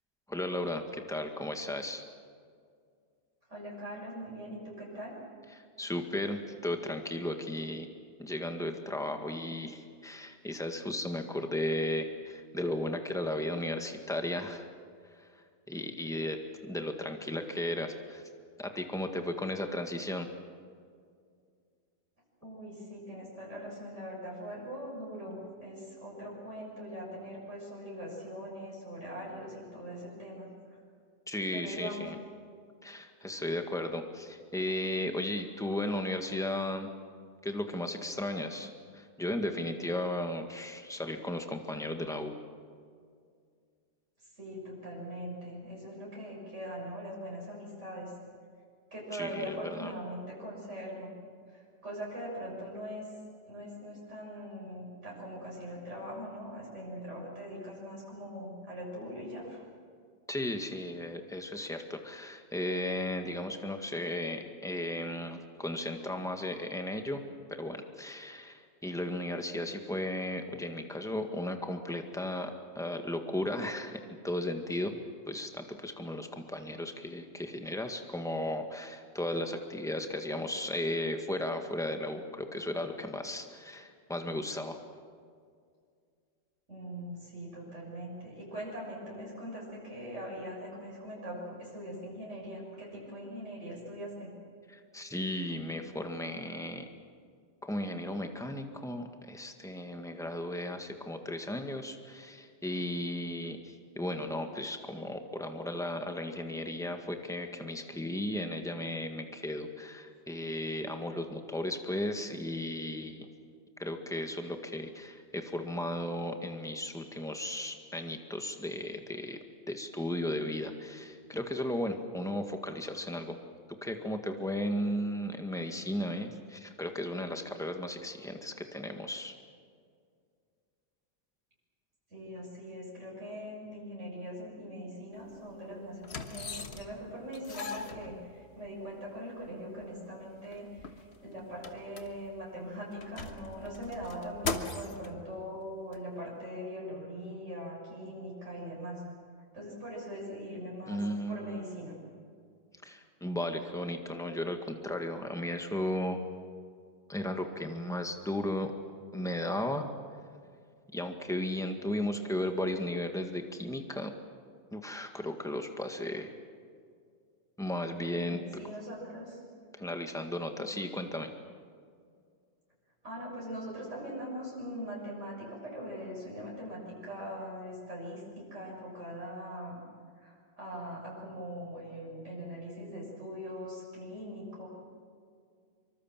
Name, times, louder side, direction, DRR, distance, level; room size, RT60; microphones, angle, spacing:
voice 1, 0.3-2.0 5.5-7.9 8.2-14.7 15.2-18.2 18.6-20.3 31.3-32.2 32.8-36.9 37.4-42.3 49.1-49.9 60.3-67.2 67.5-75.0 75.3-84.8 94.7-96.9 97.6-113.3 113.8-119.4 119.7-123.4 123.8-129.4 150.9-151.6 152.8-156.2 157.1-158.7 159.1-159.9 160.9-164.1 164.7-166.3 167.6-168.4 169.8-171.3, left 1 dB, 5° left, 5 dB, 1.9 m, -35 dB
voice 2, 3.5-5.2 22.4-30.8 31.5-32.1 33.2-33.3 44.2-48.1 48.9-51.1 51.5-53.1 53.5-59.6 86.7-94.3 132.1-149.0 149.5-151.9 168.1-169.4 170.6-170.7 173.0-179.8 180.2-184.7, equal, 85° right, -4 dB, 7.3 m, -41 dB
sound 1, 135.2-135.3 136.0-137.0 137.3-138.7 139.4-139.5 139.8-139.9 140.3-142.5 142.9-145.1 145.9-146.0, left 4 dB, 65° left, 1.7 m, -40 dB
25.5 x 24.5 x 7.5 m, 2.2 s
omnidirectional pair, 1.2 m